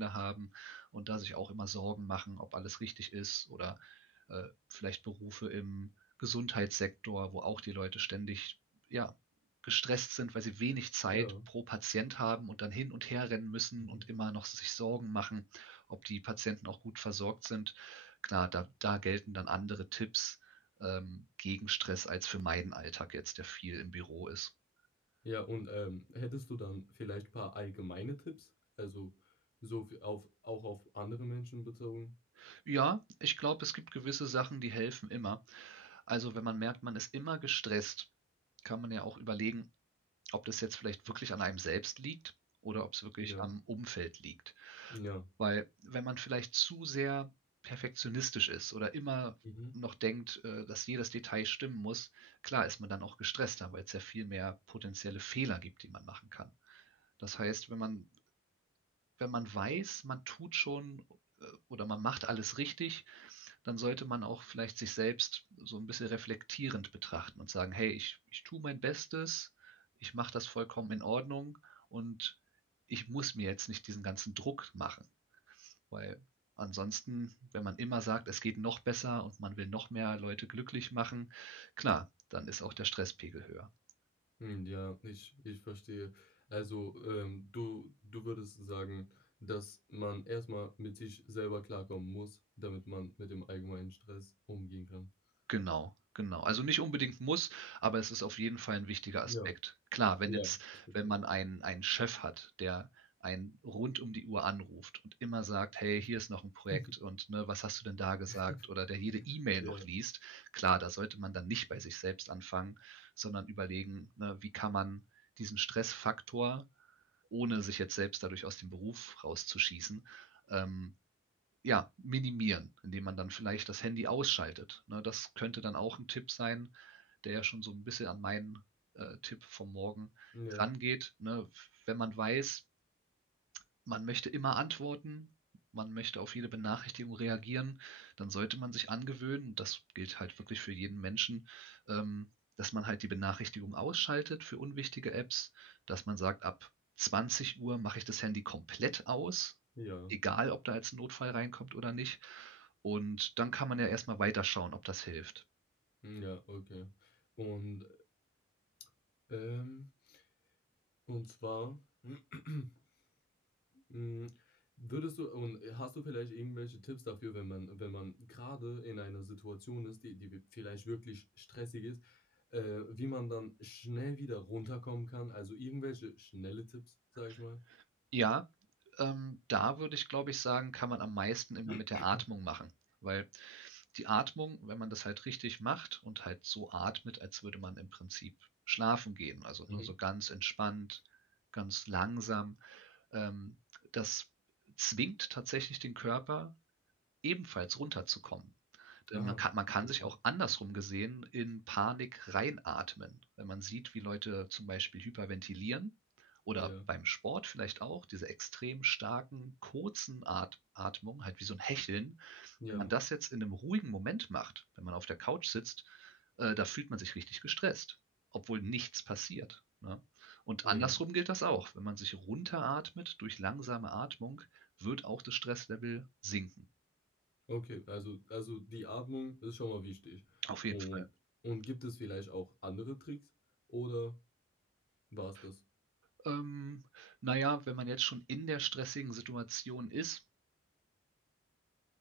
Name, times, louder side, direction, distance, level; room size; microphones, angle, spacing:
voice 1, 0.0-5.9 6.2-8.5 8.9-9.1 9.6-11.2 11.5-24.5 32.4-38.0 38.6-39.6 40.3-42.2 42.6-45.0 45.4-47.3 47.6-49.3 49.7-56.8 57.2-58.1 59.2-61.0 61.4-69.8 70.0-72.3 72.9-75.0 75.6-76.1 76.6-82.0 82.3-83.7 95.5-99.3 99.6-102.9 103.2-104.9 105.2-115.0 115.4-116.6 117.3-120.9 121.6-128.6 128.9-132.6 133.9-135.3 135.7-142.3 142.6-146.7 147.0-149.5 150.1-155.4 178.1-178.4 178.9-182.7 183.0-188.3 188.7-191.0 191.5-193.5 193.9-194.2 194.8-196.5 197.2-198.4 198.8-205.9 206.5-210.5 210.8-217.9 218.3-224.5 224.8-226.5 230.4-231.0 236.2-240.2, right 6 dB, 80° right, 0.5 m, -38 dB
voice 2, 11.1-11.4 13.9-14.0 25.2-28.5 28.8-29.2 29.6-32.1 43.2-43.5 44.9-45.3 49.6-49.7 84.4-95.1 99.3-99.5 100.3-100.5 101.0-101.1 106.7-106.8 108.3-108.5 109.6-109.8 130.3-130.6 149.8-150.1 156.0-157.1 157.4-158.0 159.3-160.2 161.1-162.7 163.7-164.4 164.8-172.2 172.5-176.8 177.2-177.6 181.7-182.2 189.7-189.9 199.1-199.4 200.0-200.1 206.6-206.8 212.6-212.9 220.6-220.9 227.5-230.4 230.7-231.1 231.4-233.3 233.7-234.2 235.1-235.6, left 1 dB, 50° left, 0.9 m, -43 dB
3.7 x 2.7 x 3.4 m
head